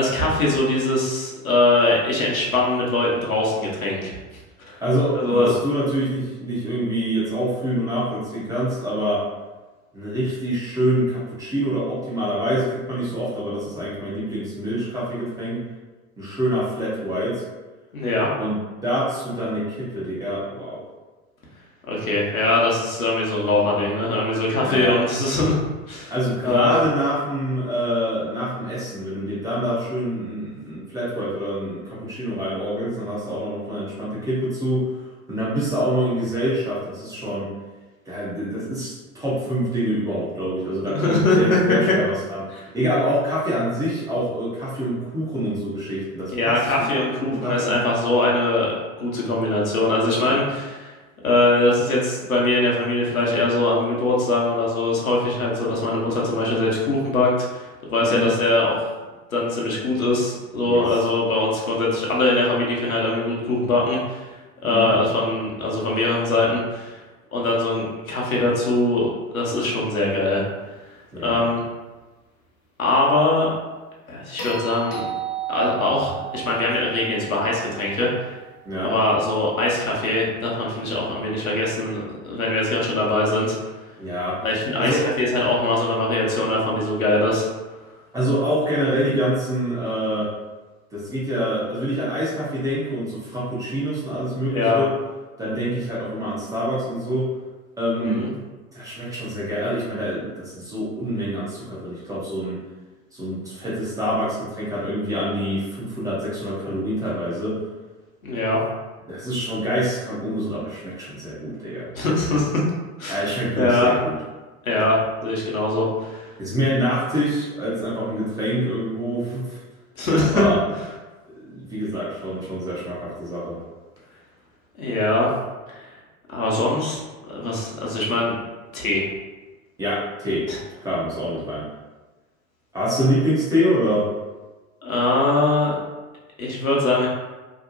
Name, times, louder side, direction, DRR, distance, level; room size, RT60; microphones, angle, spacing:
voice 1, 0.0-4.2 4.7-4.8 5.1-5.5 17.9-18.3 21.9-26.1 26.4-26.8 40.9-41.6 42.5-42.6 46.3-48.7 49.0-50.9 51.2-58.7 59.3-64.4 64.6-67.0 67.3-70.4 71.2-71.6 72.8-73.5 74.1-75.0 75.5-78.3 78.8-83.6 84.4-87.5 94.5-94.8 98.0-98.3 108.2-108.6 111.9-112.6 113.0-113.3 113.5-114.0 114.6-116.3 120.0-120.4 124.8-125.3 125.7-125.9 126.3-127.0 127.3-128.4 128.7-129.1 130.5-130.6 134.8-135.8 136.4-137.1, left 2 dB, 80° left, -3 dB, 0.8 m, -22 dB
voice 2, 4.8-9.2 9.9-15.6 16.2-17.4 18.4-20.8 24.6-25.0 26.1-35.0 35.3-37.5 38.1-46.6 46.9-47.8 50.3-50.4 58.0-58.3 60.6-61.0 64.6-64.9 71.1-71.5 78.7-78.9 84.0-84.4 84.7-85.0 88.1-90.3 90.9-94.9 95.4-97.3 97.8-98.3 98.7-102.6 103.1-107.6 109.1-111.9 113.1-114.2 116.4-119.6 120.2-120.6 121.5-123.6 129.8-130.5 130.8-131.6 132.7-134.1, equal, 10° right, -8 dB, 0.5 m, -25 dB
sound 1, 74.4-78.6 80.9-81.0, right 8 dB, 50° left, 0.9 m, -34 dB
2.7 x 2.0 x 2.6 m, 1.2 s
figure-of-eight pair, 85°, 41 cm